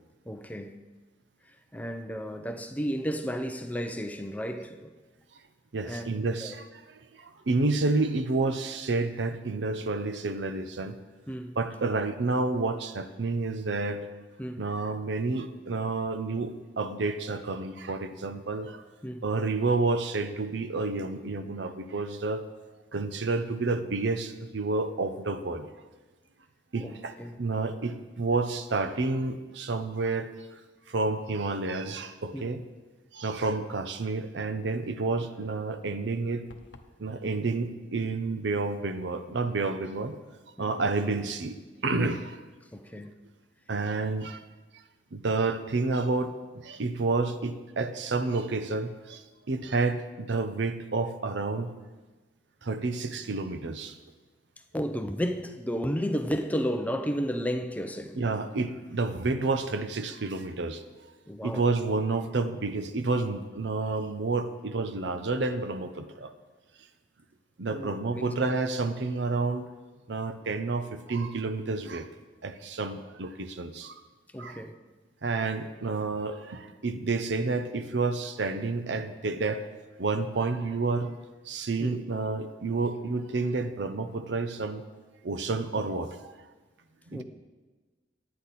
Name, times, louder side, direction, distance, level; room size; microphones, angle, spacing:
voice 1, 0.3-0.8 1.7-4.9 5.8-6.5 11.3-11.6 14.4-14.6 19.0-19.2 26.8-27.4 32.3-32.5 40.6-40.7 42.7-43.1 54.7-58.2 61.3-61.7 67.7-68.2 74.3-74.8 81.8-82.0 87.1-87.2, equal, 10° left, 0.5 m, -33 dB
voice 2, 5.7-6.7 6.9-11.0 11.6-14.1 14.6-18.8 19.2-22.4 22.9-25.7 26.7-30.3 30.9-32.6 33.1-36.4 37.0-40.2 40.6-42.4 43.7-44.4 45.1-46.4 46.6-51.7 52.6-53.9 58.2-61.1 61.4-66.3 67.6-69.7 70.1-72.1 72.4-74.0 74.4-74.6 75.2-79.7 80.0-81.1 81.5-84.8 85.2-86.3 87.1-87.2, right 3 dB, 80° right, 0.7 m, -30 dB
sound 1, 36.5-37.0, left 3 dB, 80° left, 0.7 m, -51 dB
10.5 x 9.5 x 4.1 m
head